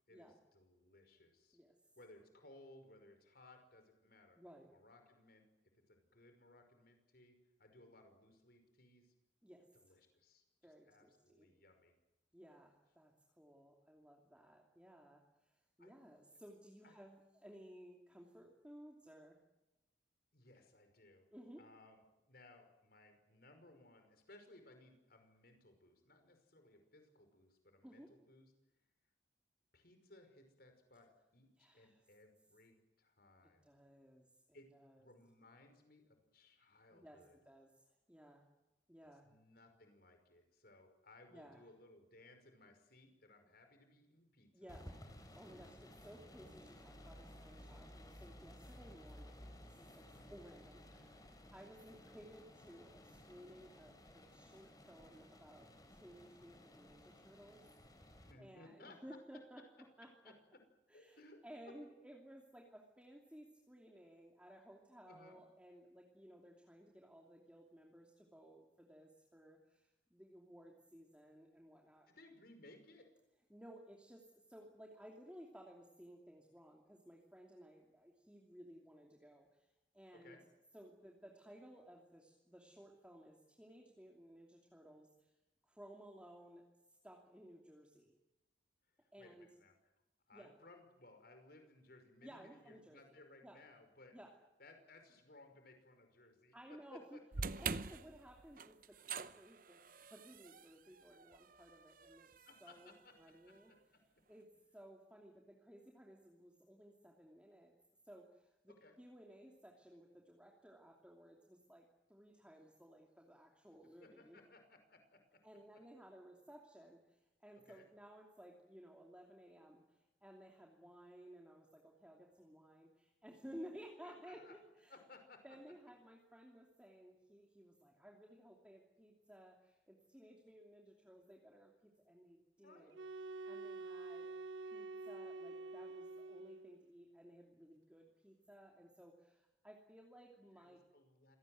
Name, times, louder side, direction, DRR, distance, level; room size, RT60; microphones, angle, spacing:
voice 1, 0.1-1.6 2.0-4.4 4.7-9.1 9.7-11.9 15.8-15.9 16.8-17.1 20.3-21.3 21.6-22.0 22.2-28.5 29.7-33.7 34.5-34.7 35.0-37.4 39.2-44.7 50.2-50.4 58.2-59.4 60.2-60.6 60.9-61.8 65.1-65.4 72.1-73.1 80.1-80.4 89.0-89.7 90.3-94.2 94.6-97.2 102.5-104.0 108.8-109.0 114.0-115.4 117.7-117.9 124.0-124.6 124.9-125.6 132.6-132.9 140.5-141.4, left 2 dB, 55° left, 6 dB, 5.5 m, -62 dB
voice 2, 4.4-4.7 9.4-9.6 10.6-11.5 12.3-19.4 21.3-21.6 27.8-28.1 31.6-32.0 33.4-34.3 34.7-35.1 36.9-38.4 38.9-39.3 41.3-41.6 44.5-51.2 51.5-57.6 57.9-58.1 58.4-59.6 60.0-60.3 60.9-72.1 73.5-79.7 79.9-80.4 80.7-85.3 85.6-88.1 89.1-89.5 90.3-90.5 92.2-93.0 93.4-93.6 94.1-94.3 96.5-97.2 97.6-102.3 102.6-103.7 104.3-107.8 108.0-114.4 115.4-124.9 125.4-132.9 133.5-134.3 134.6-140.8, equal, 5° right, -1 dB, 2.8 m, -58 dB
sound 1, 44.7-58.3, left 1 dB, 20° left, 3.5 m, -57 dB
sound 2, 97.3-103.6, right 5 dB, 50° right, 0.9 m, -46 dB
sound 3, 132.9-136.8, right 3 dB, 85° right, 0.9 m, -48 dB
27.0 x 18.5 x 9.3 m, 0.97 s
head